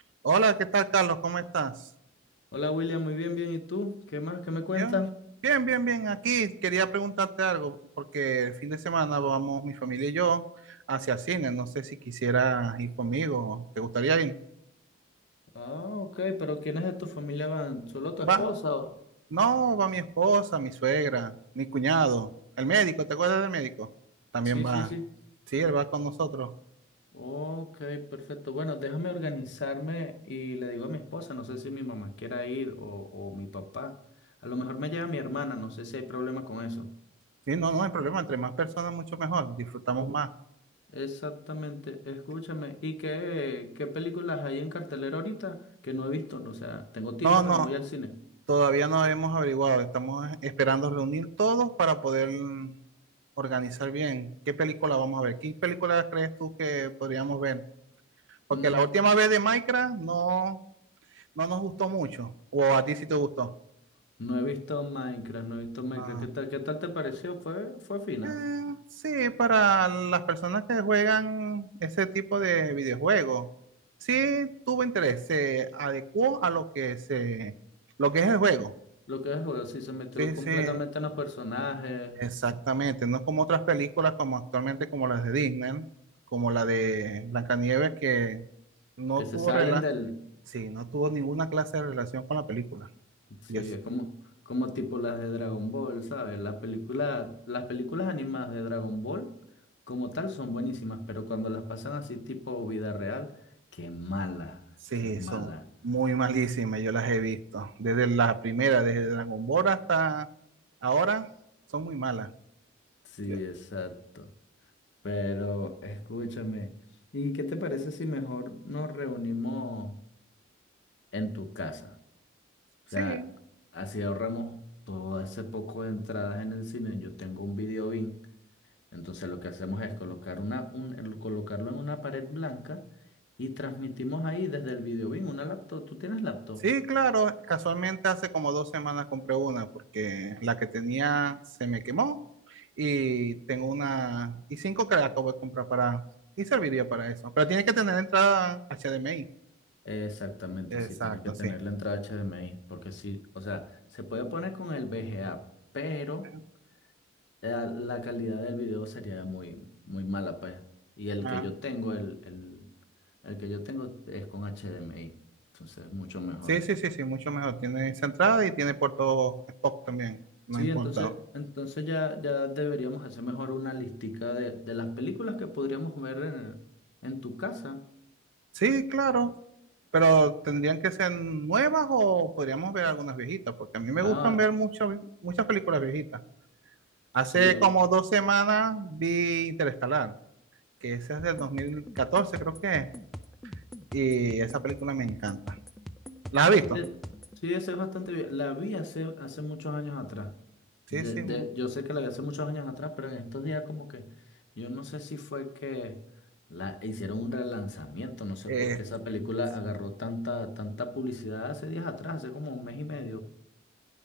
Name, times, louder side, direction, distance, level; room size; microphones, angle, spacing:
voice 1, 0.2-1.7 4.7-5.0 5.4-10.4 10.9-14.3 18.3-18.5 19.3-22.3 22.6-23.9 24.3-24.9 25.5-26.5 37.5-40.3 47.2-47.7 48.5-52.8 53.4-57.6 58.5-60.6 61.4-63.5 66.0-66.3 68.2-73.5 74.1-77.5 78.0-78.7 80.2-80.8 82.2-85.9 86.3-88.5 89.0-89.8 90.5-92.9 93.5-93.7 104.9-105.5 105.8-110.3 110.8-111.3 111.7-112.3 113.3-113.4 123.0-123.3 136.6-139.7 139.9-142.2 142.5-146.0 146.4-149.3 150.7-151.5 161.2-161.5 166.5-169.3 169.6-170.2 170.5-171.1 178.6-179.3 179.9-186.2 187.1-190.1 190.8-192.9 193.9-195.6 196.3-196.8 200.9-201.5 208.5-208.8, right 5 dB, 75° right, 0.5 m, -27 dB
voice 2, 2.5-5.1 15.5-19.0 24.5-25.0 27.1-34.0 34.4-36.9 40.0-40.2 40.9-45.6 45.8-48.2 58.5-58.8 64.2-68.4 79.1-82.2 89.2-90.2 93.3-94.1 94.5-99.3 99.9-103.3 103.7-104.6 105.0-105.6 113.1-114.3 115.0-116.7 117.1-120.0 121.1-122.0 122.9-123.2 123.7-128.2 128.9-132.8 133.4-136.7 149.8-155.4 155.7-156.3 157.4-160.6 161.0-162.7 163.2-165.2 165.6-166.5 170.5-176.6 177.0-177.9 184.0-184.4 187.3-187.7 196.7-196.8 197.4-200.3 200.9-204.1 204.6-206.0 206.5-213.2, left 2 dB, 65° left, 0.7 m, -34 dB
sound 1, 191.2-197.4, equal, ahead, 0.4 m, -43 dB
9.5 x 7.1 x 5.6 m
head